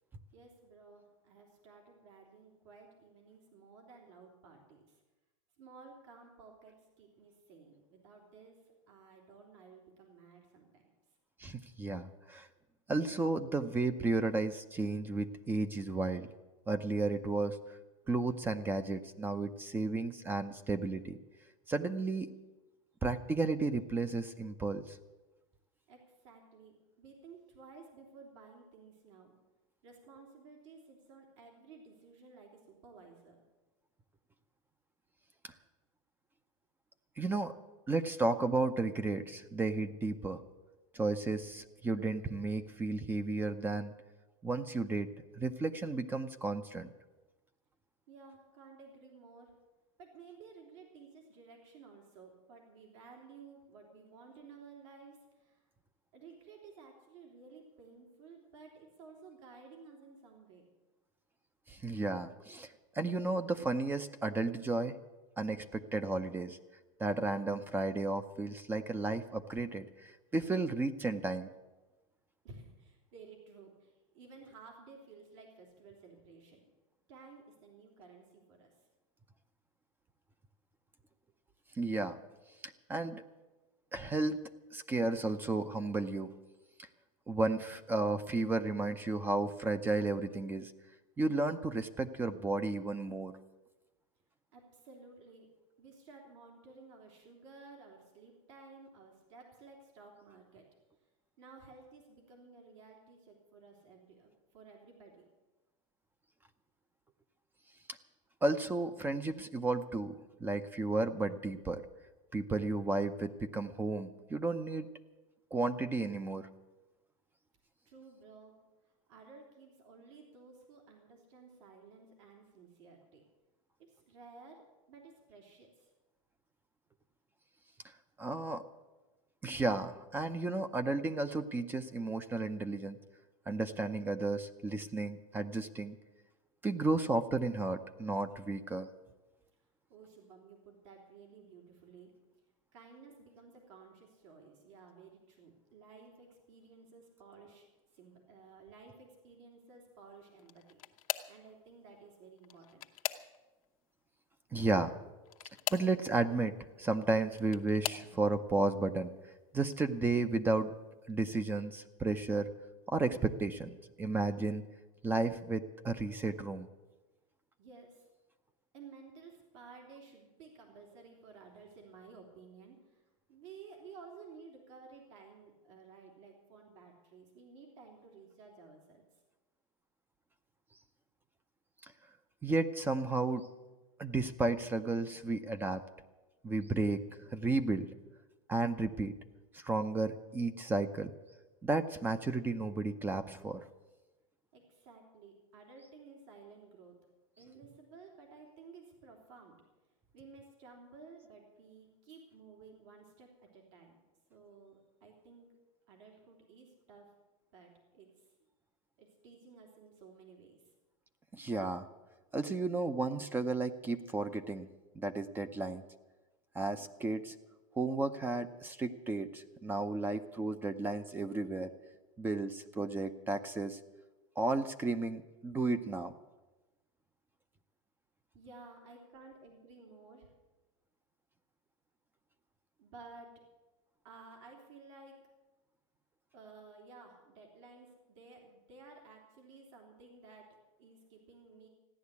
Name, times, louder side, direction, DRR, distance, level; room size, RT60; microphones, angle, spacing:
voice 1, 0.3-5.0 5.6-8.6 8.9-10.8 25.9-29.3 29.8-33.4 48.1-49.5 50.0-55.7 56.1-60.6 72.4-76.6 77.1-78.8 94.5-95.5 95.8-100.6 101.4-105.3 117.8-118.6 118.8-123.2 123.9-125.9 139.9-142.1 142.7-147.7 147.9-150.8 151.3-152.8 167.6-168.1 168.7-173.0 173.3-179.0 194.5-196.9 197.4-199.5 200.1-204.0 204.3-205.5 205.9-207.1 207.5-208.3 209.0-210.6 228.3-230.3 232.8-233.4 234.0-235.2 236.3-241.7, right 4 dB, 65° right, 1 dB, 3.3 m, -55 dB
voice 2, 11.4-12.5 12.9-16.3 16.7-17.8 18.1-21.2 21.7-22.3 23.0-25.0 35.4-35.5 37.2-37.5 37.9-40.4 40.9-43.9 44.4-46.9 61.7-65.0 65.4-66.6 67.0-71.5 81.7-82.2 82.6-83.2 83.9-86.3 86.8-86.9 87.3-90.7 91.2-93.3 108.4-111.8 112.3-114.9 115.5-116.5 128.2-128.6 129.4-133.0 133.5-136.0 136.6-138.9 154.5-155.0 155.7-159.1 159.5-160.7 161.1-162.5 162.9-164.6 165.0-166.7 181.8-181.9 182.4-183.5 184.0-185.8 186.4-187.9 188.5-189.1 189.5-191.1 191.6-193.6 211.3-211.9 212.3-214.7 215.0-215.8 216.5-217.3 217.7-221.7 222.2-223.8 224.4-226.1, right 3 dB, 10° right, 11 dB, 0.6 m, -33 dB
sound 1, 150.4-151.4 152.4-153.6 155.2-155.9 157.0-158.1 158.8-159.2 159.6-159.8 161.1-161.2, left 13 dB, 85° left, 0.9 m, -40 dB
15.0 x 10.5 x 8.4 m, 1.1 s
supercardioid pair, 145°, 17 cm